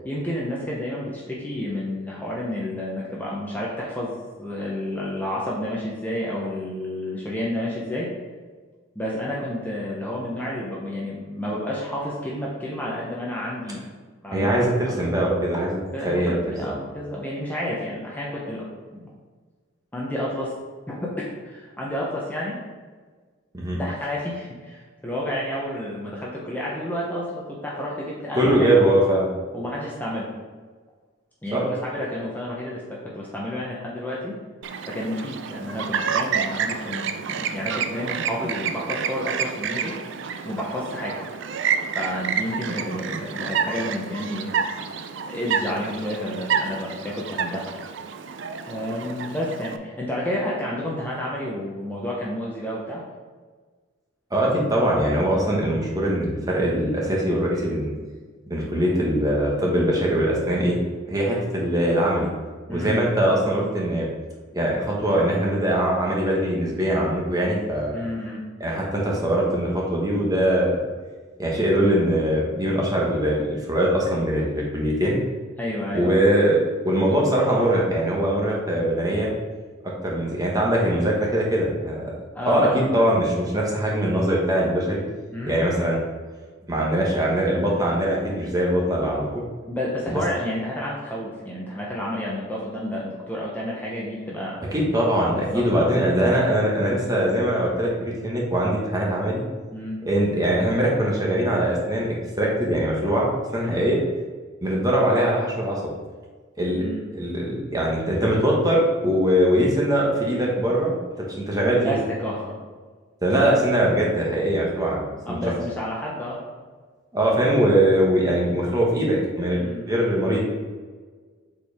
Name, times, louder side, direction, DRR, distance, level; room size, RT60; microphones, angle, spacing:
voice 1, 0.0-8.1 8.9-13.9 14.2-15.0 15.9-18.7 18.9-19.1 19.9-20.5 20.9-22.6 23.7-28.9 29.5-30.3 31.4-34.3 34.9-39.9 40.4-41.2 41.9-44.6 45.3-47.7 48.7-53.0 62.7-63.0 67.9-68.4 75.6-76.1 82.3-83.0 85.3-85.5 89.7-94.6 95.1-95.9 99.7-100.0 103.6-103.9 106.7-107.1 111.5-112.5 115.2-116.4 119.6-119.8, left 1 dB, 10° left, -5 dB, 0.9 m, -30 dB
voice 2, 14.3-16.4 23.5-23.8 28.3-29.3 31.5-31.6 54.3-57.9 58.5-60.7 61.1-62.3 62.7-64.1 64.5-67.9 68.6-70.7 71.4-75.2 75.9-76.6 76.8-79.3 80.0-82.1 82.4-85.0 85.5-86.0 86.7-89.4 90.1-90.2 94.7-99.4 100.0-104.0 104.6-105.9 106.6-106.8 107.1-111.0 111.3-111.9 113.2-115.4 117.1-120.5, right 1 dB, 20° right, -3 dB, 1.4 m, -22 dB
Chirp tweet, 34.6-49.8, right 6 dB, 65° right, 0.5 m, -29 dB
7.6 x 4.6 x 3.6 m, 1.4 s
head